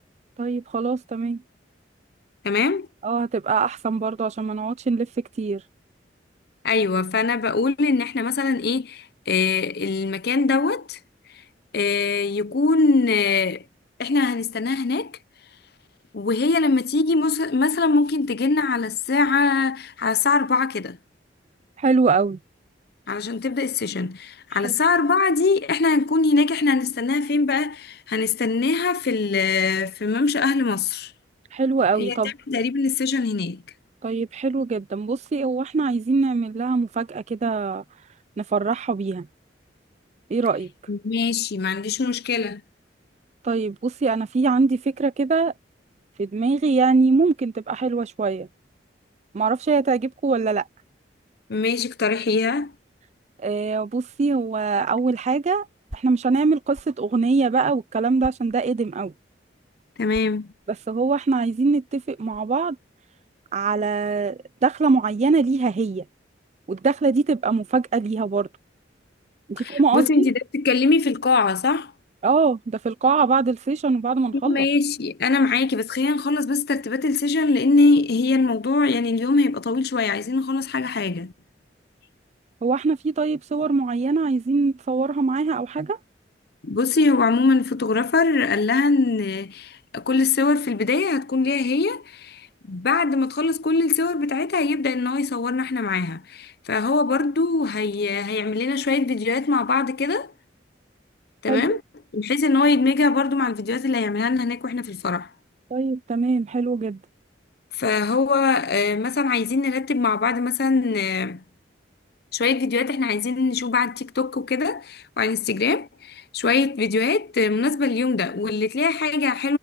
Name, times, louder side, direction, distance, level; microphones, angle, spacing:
voice 1, 0.4-1.4 3.0-5.1 5.4-5.6 21.8-22.4 24.6-24.7 31.5-32.3 34.0-37.8 38.4-39.3 40.3-40.7 43.4-45.5 46.2-48.5 49.3-50.7 53.4-55.7 55.9-59.1 60.9-62.8 63.5-66.0 66.7-68.5 69.5-70.3 72.2-74.7 82.6-86.0 101.5-101.8 105.7-107.0, right 4 dB, 35° right, 0.3 m, -22 dB
voice 2, 2.4-2.9 6.6-11.0 11.7-13.6 14.0-15.2 16.1-21.0 23.1-31.1 32.0-33.6 40.9-42.6 51.5-52.7 60.0-60.5 69.6-71.9 74.3-81.3 86.6-100.3 101.4-101.8 102.1-105.3 107.8-111.4 112.3-119.6, left 4 dB, 55° left, 0.6 m, -22 dB
sound 1, 55.9-57.0 57.5-57.6 58.2-59.0 60.0-62.5, equal, 75° right, 3.8 m, -44 dB
head